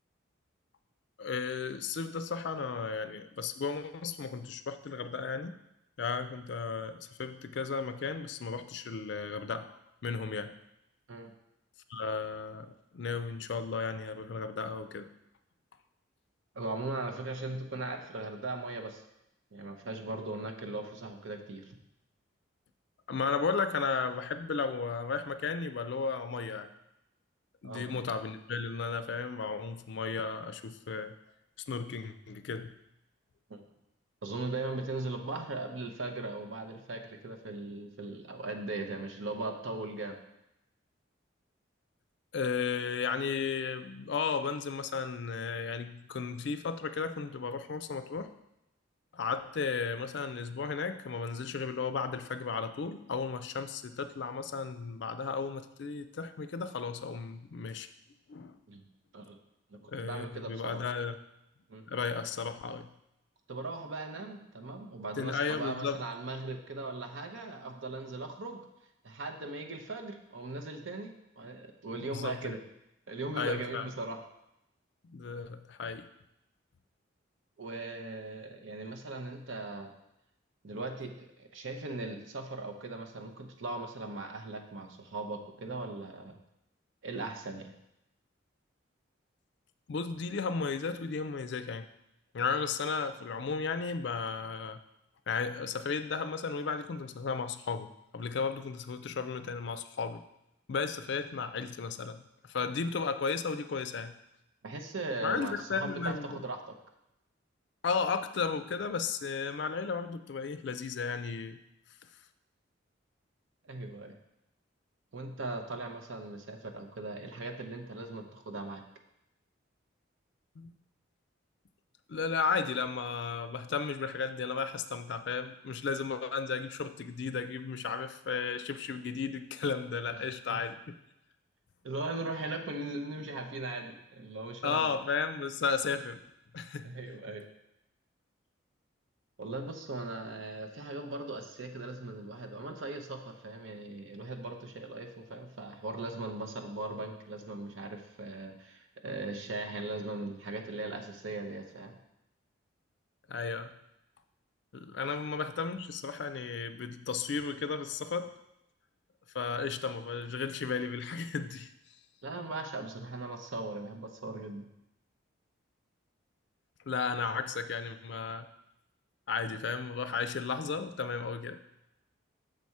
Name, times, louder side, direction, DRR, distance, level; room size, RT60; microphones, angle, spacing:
voice 1, 1.2-5.5 6.0-10.5 11.9-15.1 23.1-26.7 27.6-31.1 31.7-32.7 42.3-48.3 49.1-57.9 58.3-58.6 59.9-61.2 61.9-62.9 65.2-66.0 72.1-72.5 73.4-73.9 75.0-76.1 89.9-91.8 92.3-94.8 95.3-100.2 100.7-102.2 102.5-104.1 105.2-106.4 107.8-111.6 120.6-120.7 122.1-130.9 134.6-136.2 136.5-136.9 153.3-153.7 154.7-158.3 159.3-161.7 166.9-168.5 169.3-171.6, left 5 dB, 60° left, 10 dB, 0.4 m, -34 dB
voice 2, 16.5-19.0 19.5-21.7 27.6-28.0 33.5-33.6 34.2-40.2 58.7-58.9 59.1-59.4 59.7-60.8 61.7-61.9 63.5-68.6 69.0-72.6 73.1-74.2 77.6-79.9 80.6-86.4 87.0-87.7 104.6-106.7 113.6-114.1 115.1-118.8 130.1-130.2 130.5-130.6 131.8-135.0 136.8-137.5 139.4-151.9 162.2-164.7, right 2 dB, 75° right, 5 dB, 0.8 m, -39 dB
6.7 x 4.2 x 4.7 m, 0.84 s
head